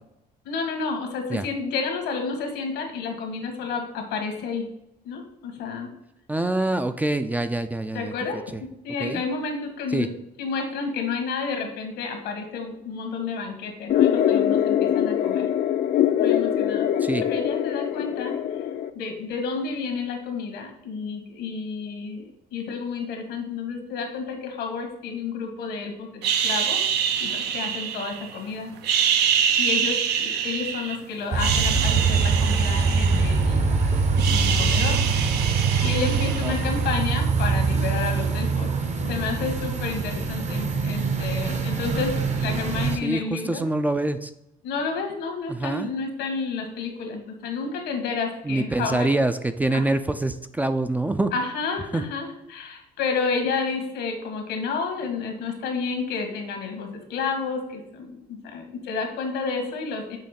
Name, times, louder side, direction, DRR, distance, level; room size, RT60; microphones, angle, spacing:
voice 1, 0.4-4.6 5.0-5.9 7.9-10.1 10.4-15.5 16.2-16.9 17.3-18.3 18.9-26.8 27.2-28.7 29.6-33.8 34.2-35.0 35.4-38.7 39.0-43.6 44.6-49.1 49.7-49.8 51.3-60.2, left 5 dB, 85° left, 4 dB, 1.5 m, -30 dB
voice 2, 6.3-8.6 9.0-9.2 9.9-10.1 17.0-17.2 36.0-36.6 43.0-44.3 45.5-45.9 48.4-51.3 51.9-52.0, right 2 dB, 10° right, 9 dB, 0.3 m, -25 dB
sound 1, 13.9-18.9, left 10 dB, 60° left, 0.5 m, -23 dB
sound 2, 26.2-28.4 28.8-31.0 31.3-33.7 34.0-36.8, right 8 dB, 75° right, 0.6 m, -26 dB
Caltrain Departs Redwood City, 31.3-43.0, right 4 dB, 45° right, 0.8 m, -23 dB
6.5 x 3.1 x 5.8 m, 0.86 s
cardioid pair, 110°, 17 cm